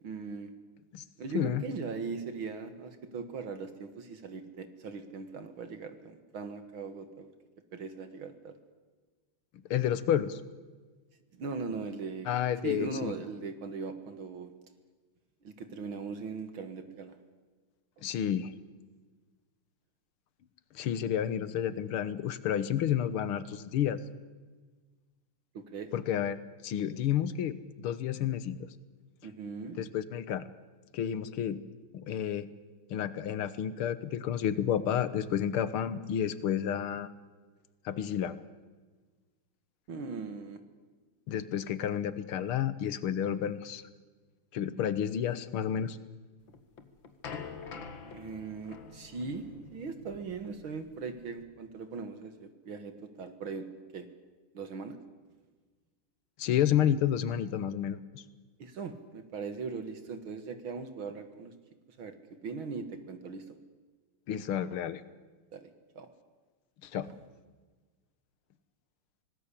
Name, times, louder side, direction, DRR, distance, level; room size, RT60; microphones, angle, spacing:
voice 1, 0.0-0.5 1.2-7.3 7.7-8.6 11.4-12.3 12.6-14.5 15.4-17.2 18.0-18.1 25.5-25.9 29.2-29.8 39.9-40.6 48.1-53.7 53.9-54.1 54.5-55.0 58.6-61.5 62.0-62.2 62.4-63.6 65.5-66.1, right 4 dB, 70° right, 9 dB, 2.5 m, -39 dB
voice 2, 1.3-1.7 9.7-10.4 12.3-13.1 18.0-18.5 20.7-24.0 25.9-28.7 29.8-30.5 30.9-31.6 31.9-32.5 32.9-37.1 37.9-38.4 41.3-43.8 44.5-46.0 56.4-58.2 64.3-65.0 66.8-67.1, left 9 dB, 80° left, 15 dB, 2.0 m, -30 dB
sound 1, 46.5-51.4, left 5 dB, 65° left, 2.6 m, -46 dB
25.0 x 19.5 x 8.5 m, 1.4 s
omnidirectional pair, 2.4 m